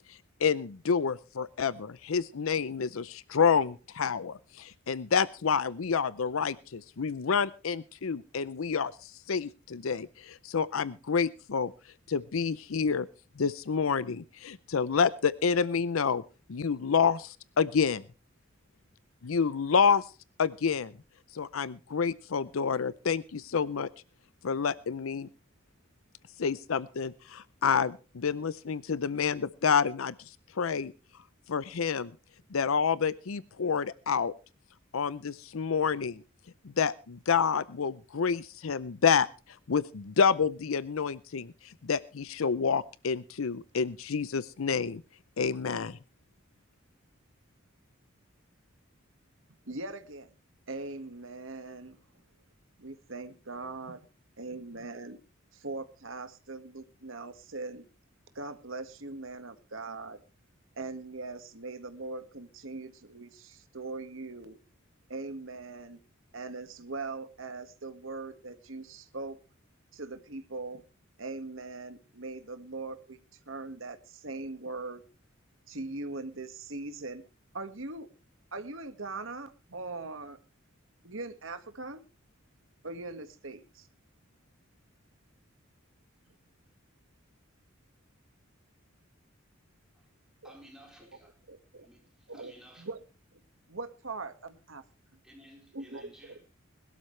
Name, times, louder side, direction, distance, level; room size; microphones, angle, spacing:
voice 1, 0.4-11.7 12.1-13.1 13.4-16.2 16.5-18.0 19.2-20.0 20.4-20.9 21.3-23.9 24.4-25.3 26.4-30.1 30.6-30.9 31.5-32.1 32.5-34.3 34.9-36.2 36.6-39.3 39.7-45.0 45.4-46.0, left 6 dB, 80° left, 0.6 m, -28 dB
voice 2, 49.7-50.3 50.7-52.0 52.8-54.0 54.4-55.2 55.5-57.9 58.4-60.2 60.8-64.6 65.1-66.0 66.3-69.4 69.9-70.8 71.2-73.2 73.5-75.0 75.7-77.2 77.5-78.1 78.5-80.4 81.0-82.0 82.8-83.9 90.4-90.6 91.5-91.9 92.3-92.5 92.8-93.0 93.7-94.8 95.7-96.5, right 3 dB, 70° right, 1.8 m, -40 dB
voice 3, 90.4-91.3 91.8-92.9 95.2-96.4, equal, 5° right, 4.3 m, -55 dB
21.5 x 12.5 x 3.3 m
head